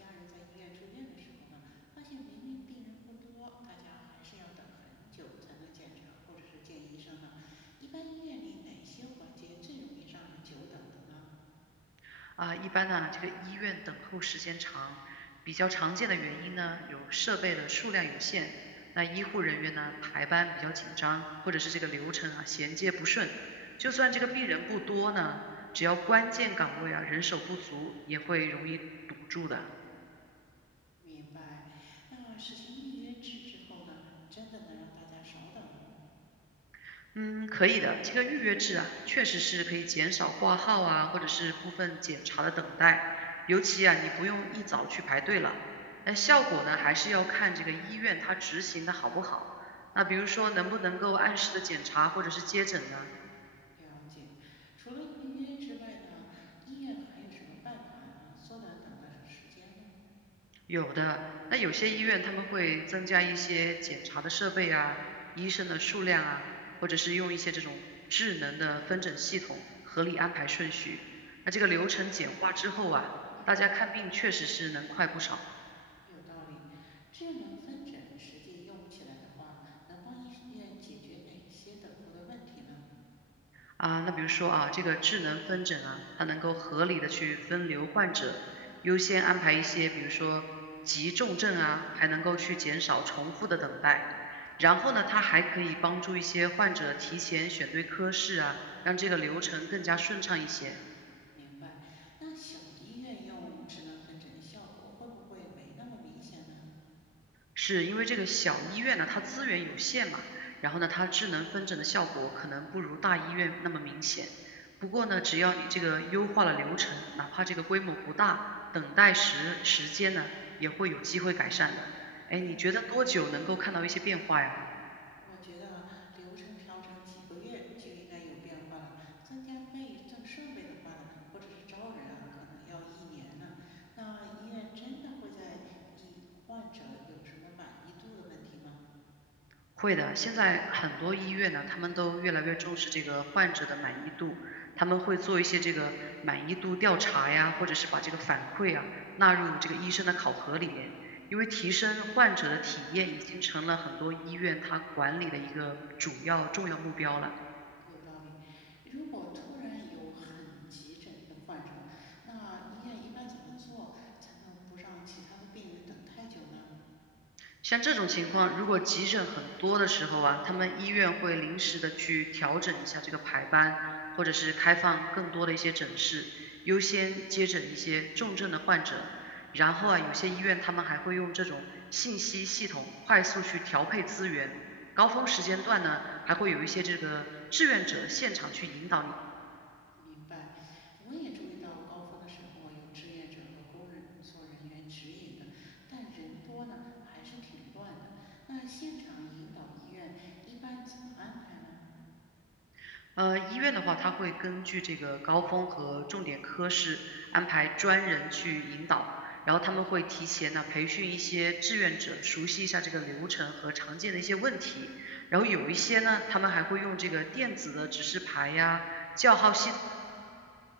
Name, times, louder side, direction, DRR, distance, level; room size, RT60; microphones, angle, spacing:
voice 1, 0.0-11.2 23.9-24.2 31.0-35.9 46.2-46.5 53.7-59.9 71.9-72.3 73.4-73.6 76.1-82.8 94.7-94.9 99.0-99.2 101.3-106.7 115.0-115.2 122.4-122.6 125.2-138.8 152.9-153.1 157.8-166.7 182.5-182.8 190.0-201.8, left 1 dB, 50° left, -2 dB, 3.7 m, -48 dB
voice 2, 12.0-18.5 19.0-23.3 23.6-28.8 29.3-29.7 36.8-45.6 46.1-53.1 60.7-61.2 61.5-65.0 65.4-66.4 66.8-67.8 68.1-71.0 71.5-73.1 73.5-75.4 83.8-90.4 90.9-98.6 98.8-100.8 107.6-120.3 120.6-121.9 122.3-124.6 139.8-157.3 167.4-184.5 185.0-187.2 187.5-189.2 202.8-219.8, right 4 dB, 70° right, 8 dB, 1.2 m, -30 dB
27.0 x 10.5 x 10.0 m, 2.4 s
head